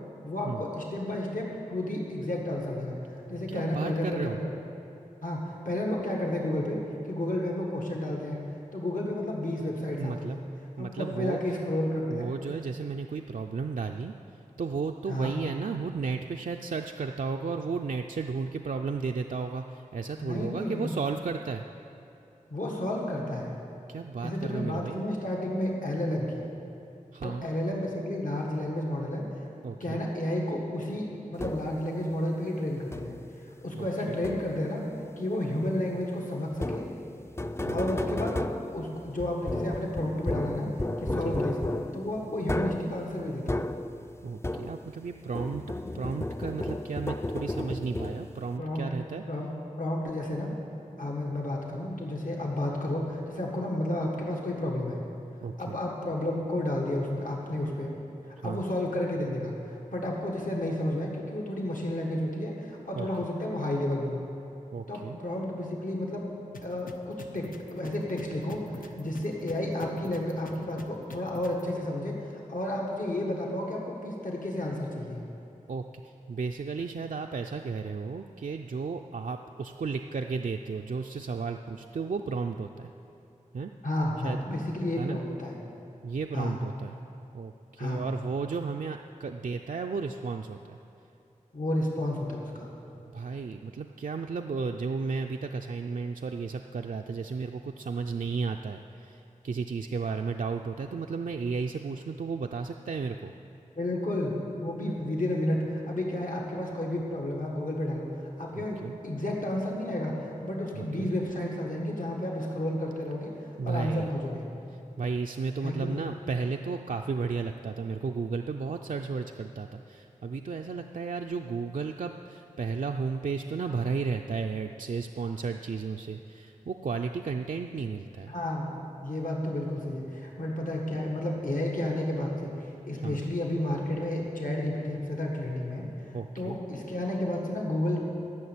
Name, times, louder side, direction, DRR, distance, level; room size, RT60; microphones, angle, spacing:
voice 1, 0.2-4.5 5.2-8.4 8.7-10.4 10.8-12.3 15.1-15.4 20.1-21.0 22.5-23.6 24.2-26.5 27.2-29.3 29.8-33.2 33.6-34.8 35.2-36.9 37.7-38.4 38.7-41.6 41.9-43.6 48.6-48.9 49.3-50.5 51.0-55.0 55.6-57.9 58.4-64.3 64.9-66.3 66.6-75.2 83.8-85.5 86.3-86.5 87.8-88.1 91.5-92.7 103.8-104.3 104.6-108.1 108.4-113.3 113.6-114.4 115.6-116.0 128.3-128.8 129.0-138.1, left 1 dB, 75° left, -2 dB, 1.8 m, -31 dB
voice 2, 3.5-4.4 10.0-10.4 10.8-11.4 12.1-14.1 14.6-21.6 23.9-25.0 27.1-27.5 29.6-30.0 33.8-34.2 37.6-37.8 41.2-41.5 44.2-45.6 45.9-49.2 55.4-55.8 58.4-58.6 62.9-63.1 64.7-65.2 75.7-82.9 83.5-83.7 84.2-84.4 85.0-85.2 86.0-86.9 87.3-90.8 93.1-103.3 108.5-108.9 110.7-111.1 113.6-114.1 114.7-128.3 133.0-133.2 136.1-136.6, right 5 dB, 70° right, 4 dB, 0.4 m, -33 dB
sound 1, 31.4-31.9 32.9-33.4 34.2-34.8 36.5-45.1 45.3-48.5, left 1 dB, 20° left, 0.4 m, -33 dB
sound 2, 66.5-71.6, left 4 dB, 90° left, 0.8 m, -43 dB
13.0 x 6.5 x 8.5 m, 2.7 s
wide cardioid pair, 65°, 14 cm